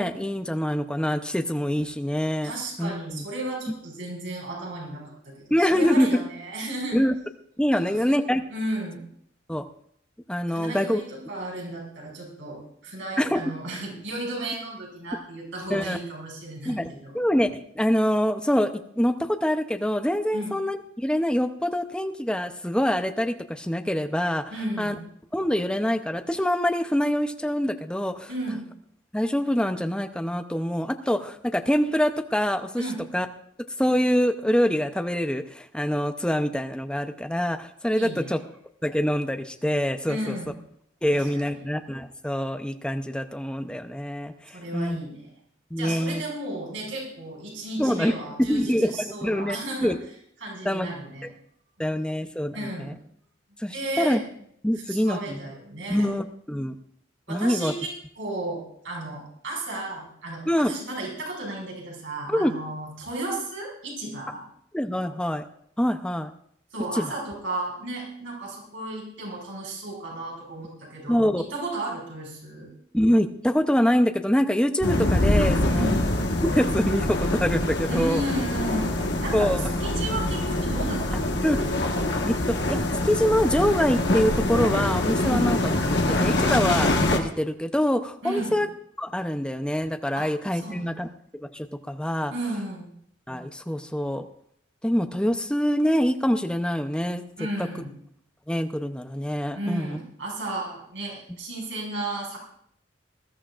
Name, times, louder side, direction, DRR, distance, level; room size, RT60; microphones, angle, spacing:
voice 1, 0.0-2.5 2.8-3.2 5.5-6.2 6.9-7.1 7.6-8.4 9.5-9.6 10.3-11.0 13.2-13.4 15.7-16.0 16.7-16.9 17.1-24.4 24.8-25.0 25.3-28.3 29.1-32.8 33.1-33.3 33.8-38.4 38.8-40.3 41.0-45.0 45.7-46.2 47.8-48.1 48.4-50.0 50.6-50.9 51.2-51.3 51.8-52.9 53.6-54.2 54.6-55.4 55.9-56.7 57.3-57.7 60.5-60.7 62.3-62.6 64.7-65.4 65.8-66.3 66.9-67.1 71.1-71.4 72.9-75.9 76.6-78.2 79.3-79.7 80.0-80.3 81.4-81.6 82.2-82.8 83.0-85.7 86.2-88.7 89.0-91.1 91.5-92.3 93.3-94.3 94.8-97.2 98.5-100.0, equal, 5° left, 7 dB, 0.6 m, -25 dB
voice 2, 2.4-7.0 7.7-8.2 8.5-9.0 10.5-17.1 20.3-20.5 24.5-25.0 28.3-28.6 32.8-33.0 38.0-38.4 40.1-40.5 41.1-41.6 44.5-45.3 45.8-49.9 50.4-51.3 51.9-52.0 52.5-52.9 53.7-54.2 54.7-56.1 57.3-57.9 58.2-64.4 66.7-71.2 71.5-72.7 75.7-76.1 77.9-79.5 79.8-81.7 85.2-85.5 88.2-88.6 90.2-90.3 90.5-91.0 92.3-92.9 97.4-97.9 99.5-102.4, right 1 dB, 75° right, -2 dB, 5.7 m, -34 dB
sound 1, 74.8-87.2, left 1 dB, 60° left, 1.4 m, -24 dB
20.0 x 13.5 x 2.5 m, 0.68 s
head